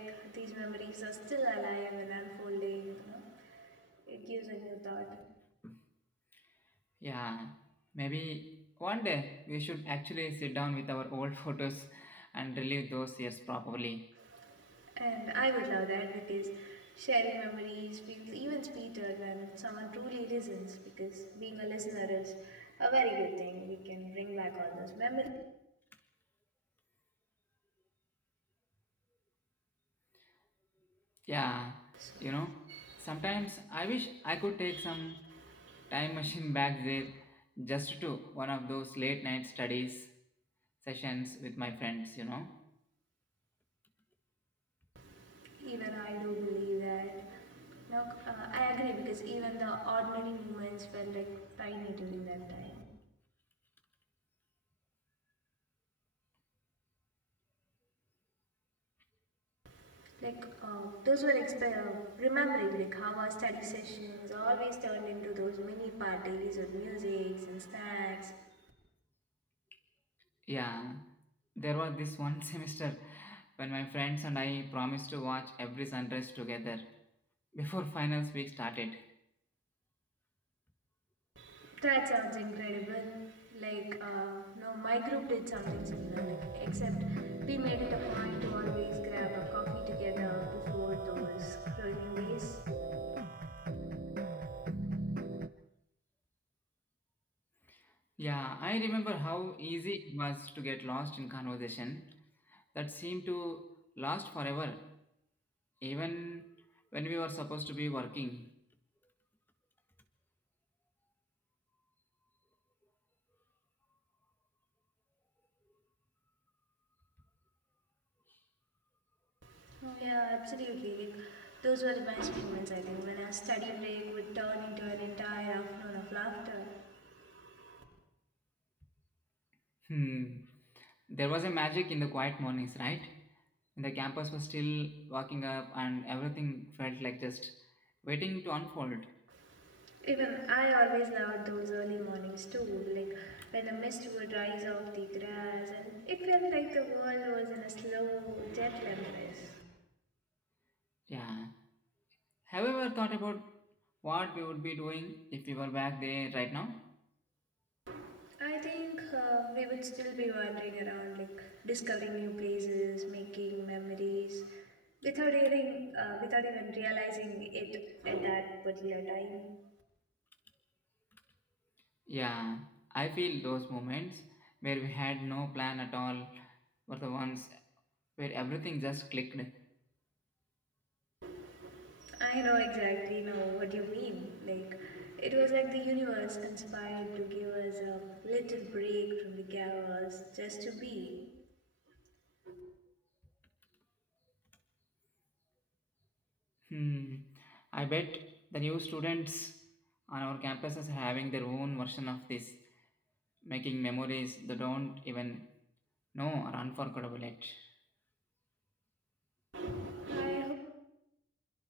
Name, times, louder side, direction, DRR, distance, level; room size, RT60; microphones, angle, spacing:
voice 1, 0.0-5.2 14.3-25.3 32.0-32.4 32.7-33.3 34.7-36.0 44.9-52.8 59.6-68.5 81.3-92.6 119.4-127.8 139.4-149.6 157.9-164.7 165.0-167.7 167.9-169.5 181.2-191.3 192.4-192.6 209.5-210.5, right 2 dB, 80° right, -1 dB, 6.6 m, -36 dB
voice 2, 7.0-7.6 7.9-14.1 31.3-31.8 32.2-32.6 33.0-35.3 35.9-40.1 40.9-42.6 70.5-71.1 71.6-76.9 77.5-79.0 97.7-97.8 98.2-102.2 102.5-103.6 104.0-104.9 105.8-106.4 106.9-108.4 129.9-130.5 130.7-133.2 133.8-137.5 138.0-139.1 151.1-151.5 152.5-153.4 154.0-156.8 172.1-176.5 176.9-177.6 178.2-179.6 196.7-199.5 200.1-202.5 203.4-205.5 206.1-207.7, left 1 dB, 10° left, 8 dB, 1.6 m, -38 dB
sound 1, 85.5-95.5, right 2 dB, 45° right, 0.9 m, -39 dB
28.0 x 26.5 x 4.6 m, 0.79 s
head